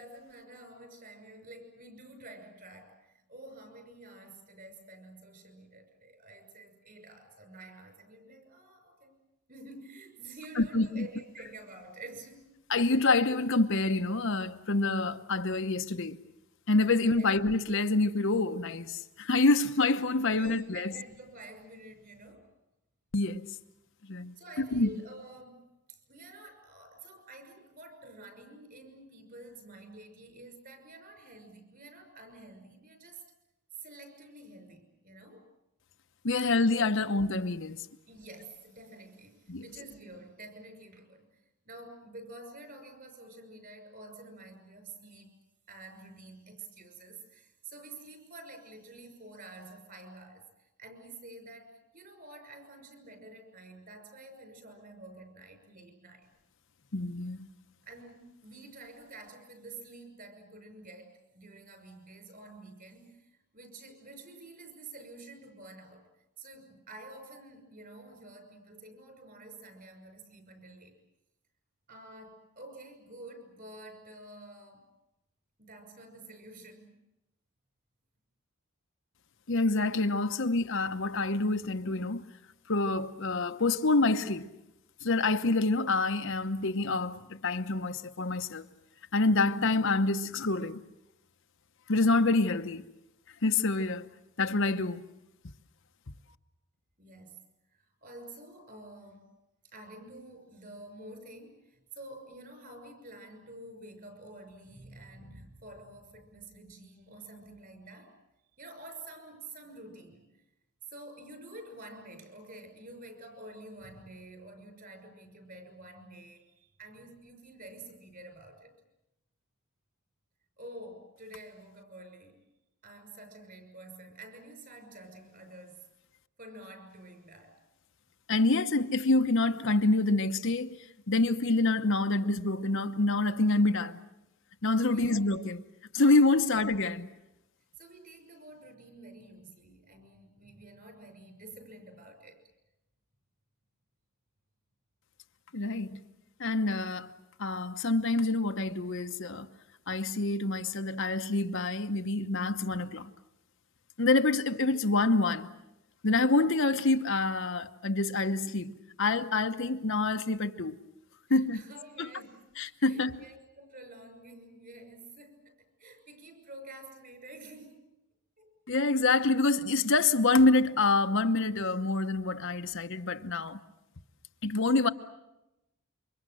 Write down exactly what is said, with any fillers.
Doesn't matter how much time you, like, we do try to track, oh, how many hours did I spend on social media today? Or it says eight hours or nine hours, and you're like, oh, okay. So you don't do anything about it. Uh, you try to even compare, you know, uh, from the other yesterday. And if it's even five minutes less, and you feel, oh, nice. I use my phone five minutes Just less. spend the five minute, you know. Yes. Right. So I feel um, we are not. Uh, so I think what running in people's mind lately is that we are not healthy. We are not unhealthy. We are just selectively healthy. You know. We are healthy at our own convenience. Yes, definitely. Which Yes. is weird. Definitely weird. Now, because we are talking about social media, it also reminds me of sleep and routine excuses. So we sleep for like literally four hours or five hours, and we say that, you know what, I function better at night. That's why I finish all my work at night, late night. Yeah. And we try to catch up with the sleep that we couldn't get during our weekdays on weekend, which which we feel is the solution to burnout. So I often, you know, hear people saying, "Oh, tomorrow is Sunday. I'm going to sleep until late." Uh, okay, good, but uh, that's not the solution. Yeah, exactly. And also, we uh, what I do is tend to, you know, pro, uh, postpone my sleep so that I feel that, you know, I am taking off the time from myself for myself, and in that time I'm just scrolling, which is not very healthy. So yeah, that's what I do. Yes. Also, um, adding to the more thing, so you know how we plan to wake up early and follow a fitness regime or something like that, you know, or some some routine. So you do it one day, okay? You wake up early one day, or you try to make your bed one day, and you you feel very superior about it. Oh, today I woke up early. I'm such a great person. And then you start judging others for not doing that. And yes, and if you cannot continue the next day, then you feel that now, now that it is broken. Now, now nothing can be done. Now the routine is Yes. broken, so we won't start again. So we take the word routine very loosely. I mean, we, we are not very disciplined about it. Right. And uh, uh, sometimes, you know, what I do is uh, I say to myself that I will sleep by maybe max one o'clock. And then if it's if, if it's one one, then I won't think I will sleep. Uh, I just I'll just sleep. I'll I'll think now I'll sleep at two. Oh, yes. Yes, the prolonging. Yes. We keep procrastinating. Yeah, exactly. Because it's just one minute, uh, one minute uh, more than what I decided. But now it won't be one.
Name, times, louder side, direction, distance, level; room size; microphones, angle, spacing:
voice 1, 0.0-9.2 9.5-12.5 17.2-17.3 20.2-22.5 24.4-33.2 33.8-35.5 37.0-37.1 38.1-41.3 41.7-45.3 45.7-56.3 57.8-66.1 66.4-71.0 71.9-74.9 75.6-77.0 97.0-97.4 97.7-99.3 99.6-108.1 108.6-110.3 110.9-118.7 120.6-122.4 122.8-125.8 126.4-127.5 134.9-135.2 136.4-136.6 137.8-142.4 161.3-162.4 162.8-167.9 168.4-168.6, right 2 dB, 40° right, 6.0 m, -49 dB
voice 2, 10.6-11.1 12.7-16.2 16.7-20.9 23.1-23.5 24.0-24.4 24.7-24.9 36.2-37.8 39.5-39.6 56.9-57.5 79.5-82.2 82.7-84.5 85.0-88.6 89.1-90.8 91.9-92.8 93.4-94.1 94.4-95.0 128.3-130.8 131.1-134.0 134.6-135.6 135.9-137.1 145.5-146.0 146.4-147.1 147.4-149.5 149.9-153.1 154.0-155.5 156.0-158.7 159.0-160.8 161.3-161.6 162.0-162.1 162.6-163.2 168.7-173.6 174.4-174.9, left 3 dB, 60° left, 1.0 m, -27 dB
28.5 x 25.0 x 7.8 m
head